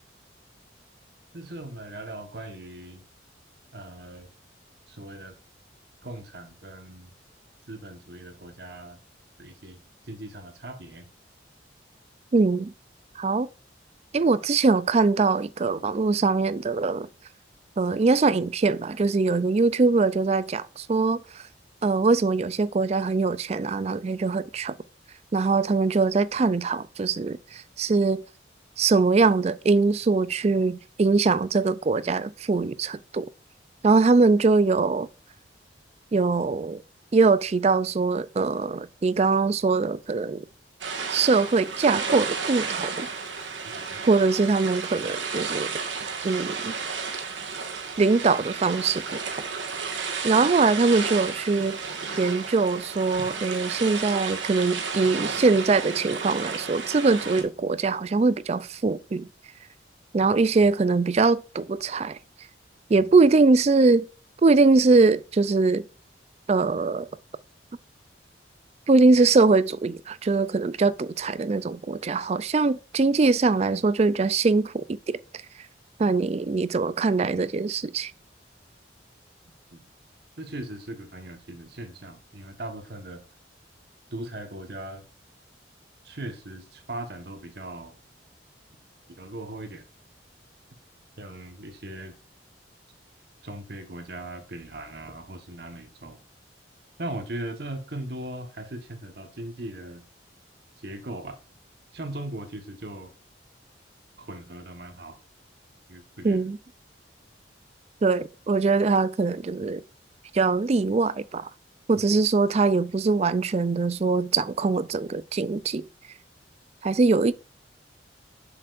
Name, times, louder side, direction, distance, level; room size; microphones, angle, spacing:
voice 1, 1.3-3.0 3.7-4.3 4.9-5.4 6.0-7.1 7.7-9.0 9.4-11.1 43.6-44.1 60.6-60.7 63.0-63.1 79.7-79.9 80.4-83.2 84.1-85.0 86.0-88.0 89.2-89.8 91.2-92.1 93.4-96.2 97.0-100.0 100.8-101.4 101.9-103.1 104.2-105.2 105.9-106.4, right 1 dB, 60° right, 1.3 m, -39 dB
voice 2, 12.3-12.7 13.2-13.5 14.1-17.1 17.8-21.5 21.8-24.8 25.3-28.2 28.8-33.3 33.8-35.1 36.1-36.8 37.1-40.5 41.1-43.1 44.0-45.7 46.2-46.7 48.0-49.4 50.2-51.8 52.2-59.3 60.1-62.2 62.9-64.1 64.4-65.8 66.5-67.1 68.9-75.2 76.0-78.1 106.2-106.6 108.0-109.8 110.3-111.5 111.9-115.8 116.8-117.3, right 3 dB, 35° right, 0.4 m, -22 dB
sound 1, 40.8-57.4, right 5 dB, 85° right, 1.7 m, -32 dB
7.2 x 6.7 x 2.5 m
head